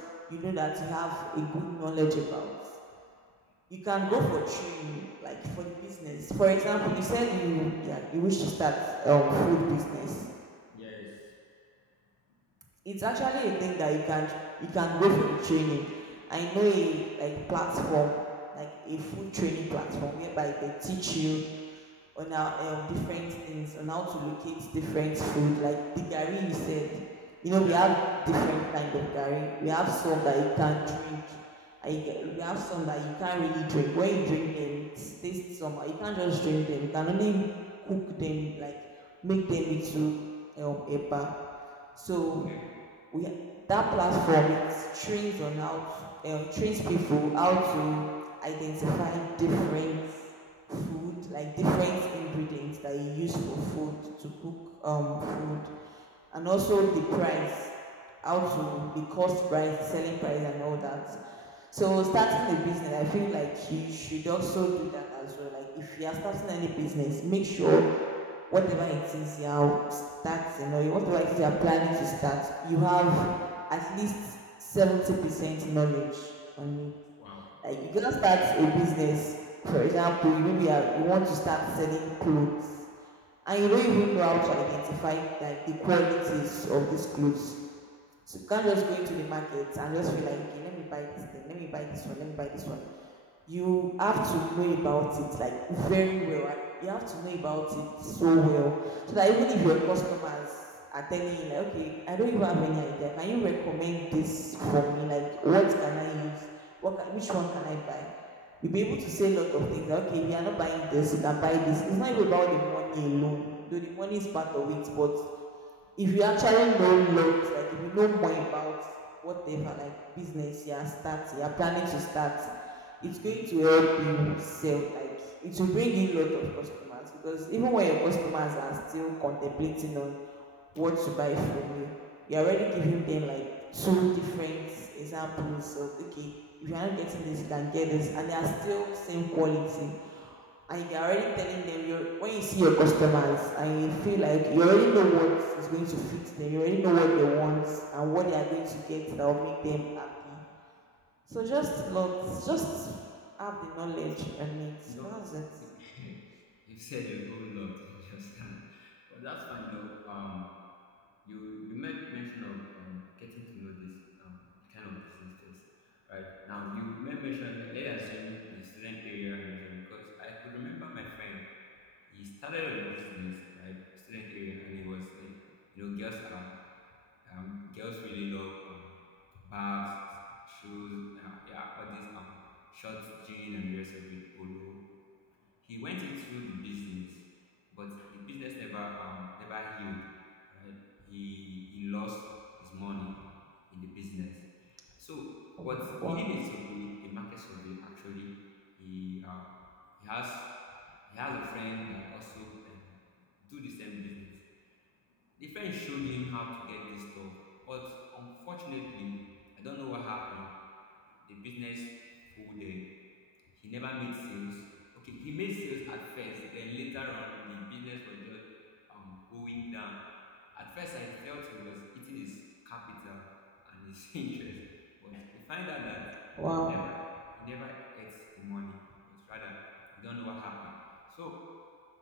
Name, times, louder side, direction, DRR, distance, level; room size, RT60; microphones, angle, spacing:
voice 1, 0.3-2.5 3.7-10.3 12.9-14.3 14.6-18.2 18.5-21.4 22.2-26.9 27.4-27.9 28.3-31.4 31.8-37.4 37.8-38.7 39.2-40.2 40.6-41.3 42.0-42.5 43.1-43.3 43.7-48.0 48.4-50.0 50.7-54.5 54.8-55.6 56.3-57.5 58.2-61.4 61.7-68.0 68.5-73.3 73.7-74.3 74.7-76.3 76.6-76.9 77.6-79.3 79.6-82.5 83.5-87.6 88.3-92.8 93.5-100.5 100.9-106.4 106.8-108.1 108.6-115.1 116.0-118.7 119.2-122.5 123.0-125.1 125.4-130.1 130.8-131.9 132.3-133.4 133.7-134.6 134.9-136.3 136.6-140.4 140.7-150.4 151.3-152.9 153.4-154.7 155.0-155.4 195.6-195.7 196.0-196.3 226.4-226.8, right 2 dB, 10° right, 0 dB, 0.4 m, -29 dB
voice 2, 5.7-6.2 10.7-11.3 27.6-28.0 30.1-30.3 32.2-32.4 42.5-42.7 77.2-77.5 83.5-83.8 88.5-88.7 123.0-123.5 130.7-130.8 151.3-151.4 151.7-151.9 154.8-155.2 155.6-160.5 161.2-171.5 172.1-175.4 175.7-176.6 177.2-179.0 179.4-180.2 180.5-182.4 182.7-184.9 185.6-187.2 187.7-190.1 190.5-192.3 192.6-193.2 193.7-195.3 195.6-198.4 198.8-199.6 200.0-200.5 201.1-203.0 203.4-204.4 205.4-209.3 209.6-210.6 211.3-211.9 212.4-212.9 213.6-214.7 214.9-218.5 218.9-220.0 220.5-223.3 223.6-224.7 225.0-226.2 226.6-227.0 227.4-229.6 230.0-230.8 231.1-231.3, left 4 dB, 80° left, -1 dB, 1.0 m, -42 dB
5.8 x 3.6 x 5.7 m, 2.4 s
cardioid pair, 155°, 44 cm